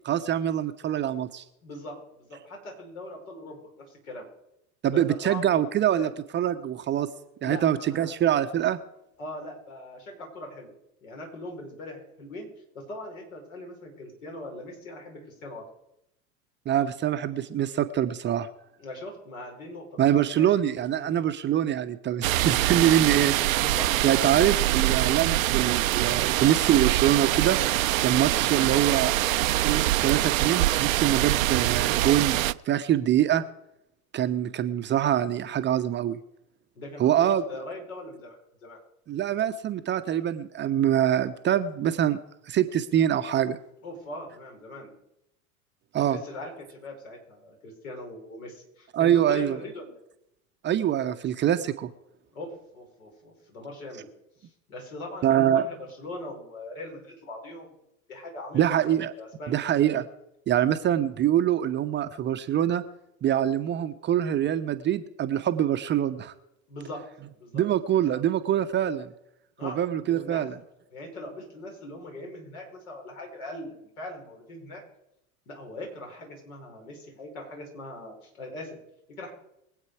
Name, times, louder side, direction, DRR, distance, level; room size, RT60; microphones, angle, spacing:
voice 1, 0.0-1.4 4.8-7.1 7.4-8.8 16.7-18.5 20.0-23.3 24.0-27.6 28.0-29.2 29.6-32.4 32.6-33.4 34.1-36.2 37.0-37.4 39.1-42.2 42.5-43.6 45.9-46.2 48.9-49.6 50.6-51.9 55.2-55.6 58.5-59.1 59.5-60.1 60.5-62.8 63.2-66.3 67.5-69.1 69.6-70.6, right 11 dB, 25° right, 10 dB, 0.8 m, -24 dB
voice 2, 1.6-4.3 4.9-5.5 5.9-6.1 7.4-8.1 9.2-10.7 11.0-12.5 12.7-15.6 18.8-20.1 20.3-20.6 21.0-21.1 23.6-23.9 24.2-24.3 24.6-24.7 28.0-28.2 36.8-38.8 43.8-45.0 46.1-50.0 52.3-54.1 54.4-57.8 58.1-58.8 59.2-59.8 66.7-67.0 67.3-67.6 68.0-68.2 69.6-70.5 70.9-74.8 75.5-78.8 79.1-79.3, left 1 dB, 70° left, 1 dB, 5.2 m, -41 dB
sound 1, 22.2-32.5, right 16 dB, 65° right, 0.6 m, -24 dB
23.5 x 8.2 x 4.8 m, 0.83 s
figure-of-eight pair, 85°, 43 cm